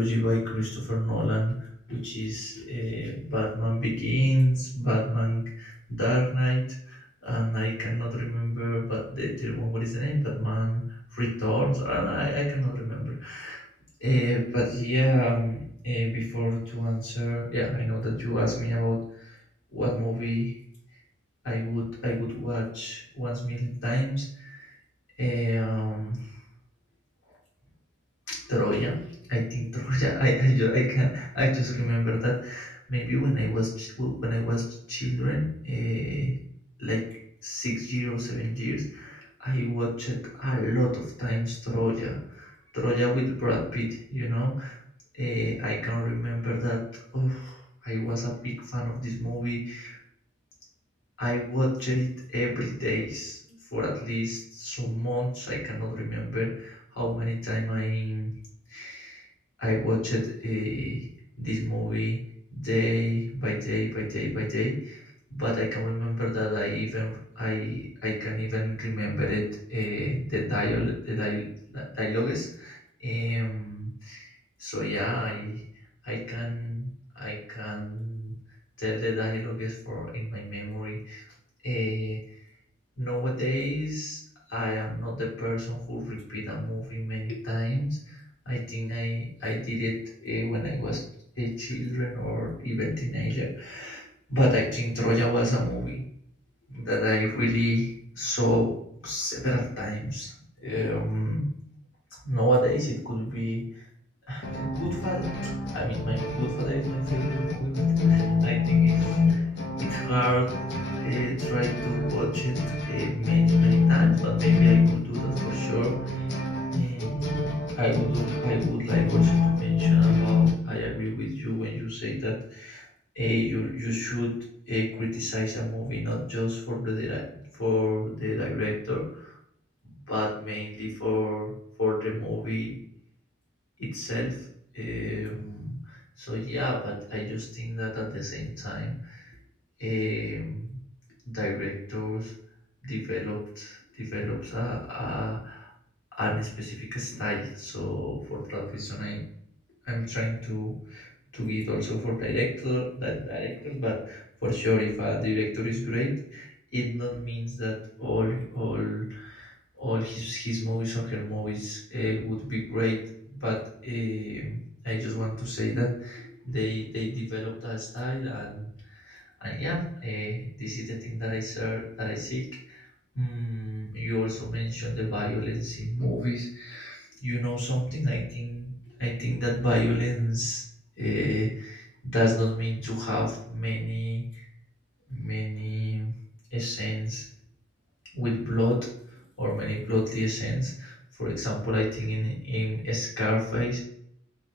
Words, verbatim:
trilogy by Christopher Nolan, which is uh, Batman Begins, Batman Dark Knight, and I cannot remember, but the third one, what is the name? Batman Returns, and I, I cannot remember. Uh, but yeah, um, uh, before to answer, yeah, I know that you asked me about what movie I would I would watch once million times. Um, Troya. I think Troya. I I, ju- I can I just remember that maybe when I was ch- when I was children, uh, like six years or seven years, I watched a lot of times Troya. Troya with Brad Pitt. You know, uh, I can remember that. Oh, I was a big fan of this movie. I watched it every days for at least some months. I cannot remember how many times I I watched uh, this movie day by day by day by day. But I can remember that I even I I can even remember it uh, the dial the dial dialogues. Um, so yeah, I I can I can tell the dialogues for in my memory. Uh, Nowadays, I am not the person who repeat a movie many times. I think I I did it uh, when I was a children or even teenager. But I think Troya was a movie that I really saw several times. Um, Nowadays, it could be Goodfather. I mean, my Goodfather is my favorite movie. But I think it's it's hard uh, try to watch it uh, many many times, but maybe I could do that for sure. Mm, I would I would like also to mention about. I agree with you when you say that uh, you you should uh, criticize a movie not just for the dire- for the director, but mainly for for the movie itself. Um, so yeah, but I just think that at the same time, um, directors developed develops a, a an specific style. So for that reason, I I'm trying to to give also for director that directors, but for sure, if a director is great, it not means that all all all his his movies or her movies uh, would be great. But um, I just want to say that they they developed a style, and and yeah, uh, this is the thing that I ser- that I seek. Mm, you also mentioned the violence in movies. You know something? I think I think that violence uh, does not mean to have many many scenes with blood or many bloodly scenes. For example, I think in in Scarface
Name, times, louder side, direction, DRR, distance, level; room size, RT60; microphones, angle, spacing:
voice 1, 0.0-13.6 14.0-19.4 19.7-20.6 21.4-24.7 25.2-26.4 28.3-36.4 36.8-37.0 37.4-44.8 45.1-46.8 47.1-50.0 51.2-58.3 58.7-59.3 59.6-61.0 61.4-62.2 62.5-65.0 65.3-69.4 69.7-75.6 76.0-76.9 77.1-78.3 78.8-81.2 81.6-82.4 82.9-84.2 84.5-89.9 90.2-91.0 91.3-96.0 96.7-98.7 99.0-100.3 100.6-101.5 102.2-103.9 104.3-109.5 109.8-110.5 111.0-112.6 112.8-116.4 116.7-122.9 123.1-124.3 124.7-127.2 127.5-129.4 129.8-131.5 131.8-132.7 133.8-134.5 134.7-139.3 139.8-140.8 141.2-142.3 142.8-145.7 146.2-149.2 149.8-163.0 163.3-172.9 173.1-180.6 181.0-184.5 185.1-186.1 186.5-187.3 188.1-193.8, equal, 75° left, -5 dB, 1.4 m, -29 dB
sound 1, 104.4-120.5, left 4 dB, 60° left, 0.5 m, -25 dB
2.6 x 2.0 x 3.1 m, 0.68 s
head